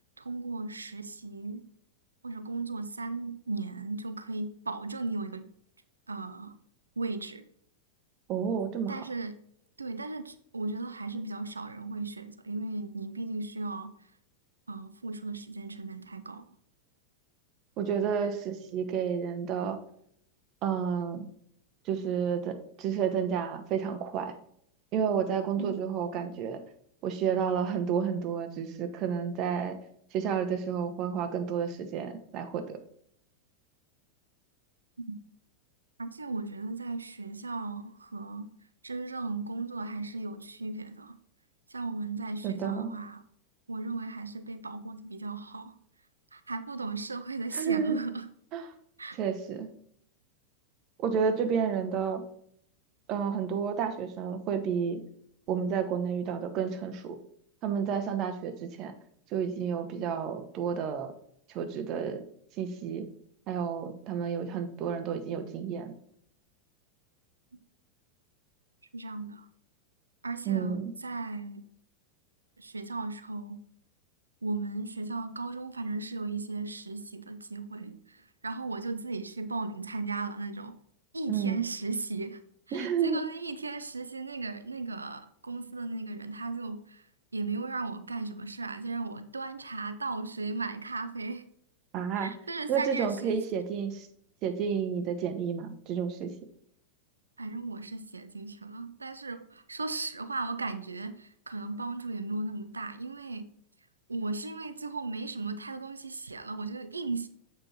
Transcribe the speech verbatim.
通过实习或者工作三年就可以保证你有一个呃位置，哦，这么但好。是对，但是我觉得还是比较少人会选择，因为你毕竟需要呃付出的时间成本太高。我觉得实习给人的，嗯，就是增知识的增加非常快，因为我在工作之后感觉我学到了很多很多知识，可能在学校里的时候会花更多的时间来获得。嗯，而且我觉得在学校和真正工作还是有区别的。像我们在学校的是的。话，我认为还是被保护的比较好，还不懂社会的险恶。确实，我觉得这边人的，嗯，很多大学生会比我们在国内遇到的更成熟。他们在上大学之前就已经有比较多的求职的信息，还有他们有很多人都已经有经验。是这样的。而且嗯，在学校的时候，我们学校高中反正是有一些实习的机会，然后我就自己去报名参加了那种一天嗯。实习，结果那一天实习那个那个公司的那个人他就也没有让我干什么事啊，就让我端茶倒水买咖啡，啊，就是那这三件种可以写事情，进写进你的简历吗？这种事情？反正我是写进去了，但是说实话，我感觉可能帮助也没有那么大，因为我是因为最后没什么太多东西写了，我就硬写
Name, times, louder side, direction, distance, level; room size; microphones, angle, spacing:
voice 1, 0.2-1.6 2.2-5.5 6.1-6.6 7.0-7.5 8.9-9.4 9.8-13.9 14.7-16.4 25.6-25.7 35.1-35.2 36.0-38.5 38.8-41.2 41.7-43.2 43.7-45.7 46.3-48.3 49.0-49.2 68.9-69.5 70.2-71.6 72.6-73.6 74.4-80.8 81.1-82.4 82.7-87.0 87.3-91.4 92.2-93.4 97.4-103.5 104.1-107.3, right 3 dB, 80° right, 0.5 m, -36 dB
voice 2, 8.3-9.0 17.8-19.8 20.6-21.3 21.8-24.3 24.9-26.6 27.0-29.8 30.1-32.8 42.4-42.9 47.5-48.0 48.5-48.7 49.2-49.7 51.0-52.2 53.1-55.0 55.5-57.2 57.6-58.9 59.3-61.1 61.5-62.2 62.6-63.1 63.5-65.9 70.4-70.9 81.3-81.6 82.7-83.2 91.9-92.3 92.7-94.1 94.4-96.3, right 7 dB, 40° right, 1.0 m, -30 dB
7.8 x 4.4 x 4.4 m
figure-of-eight pair, 90°, 0 cm